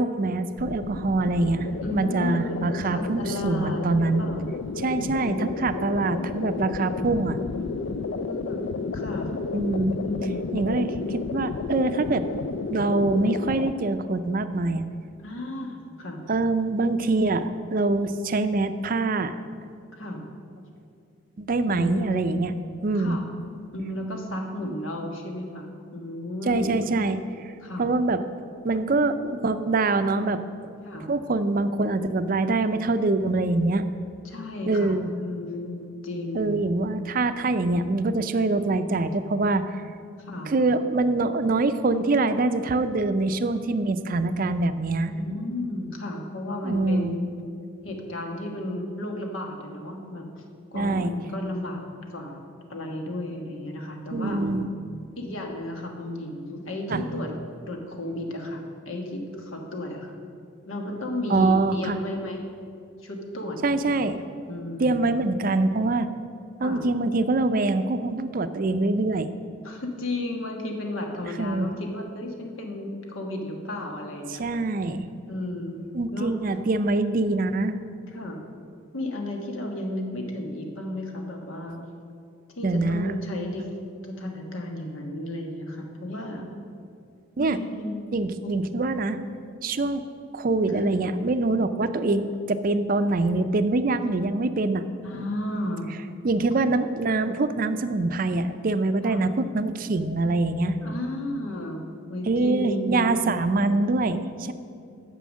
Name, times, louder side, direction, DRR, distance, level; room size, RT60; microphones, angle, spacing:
voice 1, 0.0-4.3 4.8-7.4 9.5-10.0 10.5-12.2 12.7-14.9 16.3-19.3 21.4-22.5 22.8-23.2 24.7-24.8 26.5-27.5 27.8-28.2 28.6-30.4 31.1-33.8 34.7-35.1 36.3-39.8 40.5-45.1 46.6-47.2 50.7-51.1 54.1-54.7 56.9-57.2 61.3-62.0 63.6-64.2 64.8-66.1 66.6-69.3 71.4-71.7 74.4-75.0 75.9-77.8 82.6-83.2 87.4-87.6 88.1-89.2 89.6-90.0 90.3-94.8 96.2-100.8 102.3-104.5, right 2 dB, 45° right, 11 dB, 0.4 m, -24 dB
sound 1, 0.6-13.7, left 4 dB, 65° left, 0.4 m, -32 dB
voice 2, 1.8-3.8 4.2-4.5 5.0-5.5 5.9-6.1 7.8-8.7 8.9-9.3 10.0-10.5 15.2-16.2 19.9-20.3 21.6-22.2 22.9-23.2 23.7-26.7 27.6-27.9 30.8-31.1 34.2-36.6 40.2-40.5 45.1-47.3 47.8-50.2 50.7-51.8 52.1-54.4 55.2-57.3 57.7-60.2 60.6-62.5 63.0-65.0 66.6-66.8 69.6-74.6 75.3-76.3 78.1-78.5 78.9-81.8 82.6-83.7 84.0-86.5 87.4-88.0 88.4-88.7 90.7-90.9 95.0-95.9 99.0-99.2 100.8-103.4, left 1 dB, 85° left, 2 dB, 1.3 m, -33 dB
9.3 x 7.0 x 6.3 m, 2.4 s
head